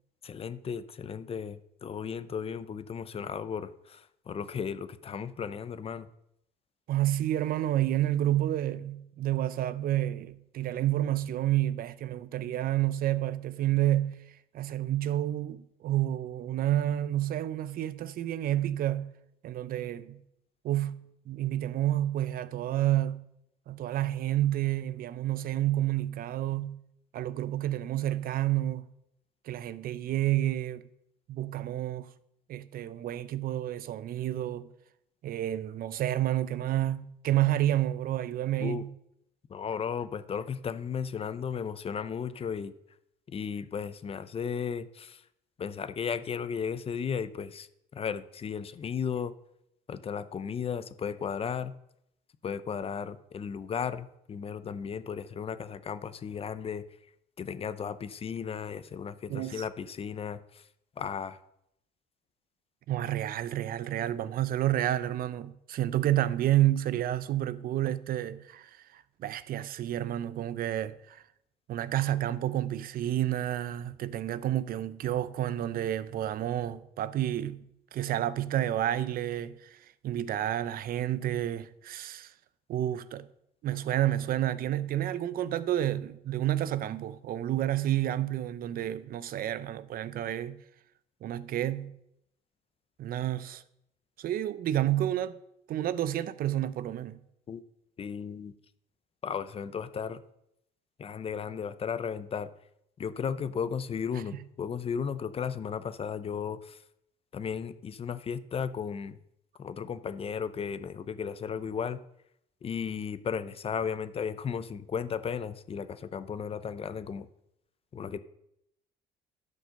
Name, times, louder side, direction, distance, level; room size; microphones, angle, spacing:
voice 1, 0.2-6.1 38.6-38.8 39.5-42.7 43.3-45.2 45.6-49.3 49.9-51.7 52.4-56.8 57.4-60.7 61.0-61.4 97.5-97.6 98.0-98.5 99.2-100.2 101.0-102.5 103.0-106.8 107.3-109.2 109.6-112.0 112.6-117.3 117.9-118.2, left 7 dB, 35° left, 0.6 m, -35 dB
voice 2, 6.9-14.2 14.5-19.1 19.4-20.2 20.6-23.3 23.7-26.8 27.1-28.8 29.4-30.9 31.3-32.1 32.5-34.7 35.2-38.9 59.3-59.6 62.9-71.2 71.7-77.6 77.9-82.3 82.7-83.3 83.6-90.6 91.2-92.0 93.0-93.6 94.2-95.4 95.7-97.2, right 13 dB, 60° right, 0.6 m, -30 dB
12.0 x 5.4 x 6.5 m
cardioid pair, 110°, 17 cm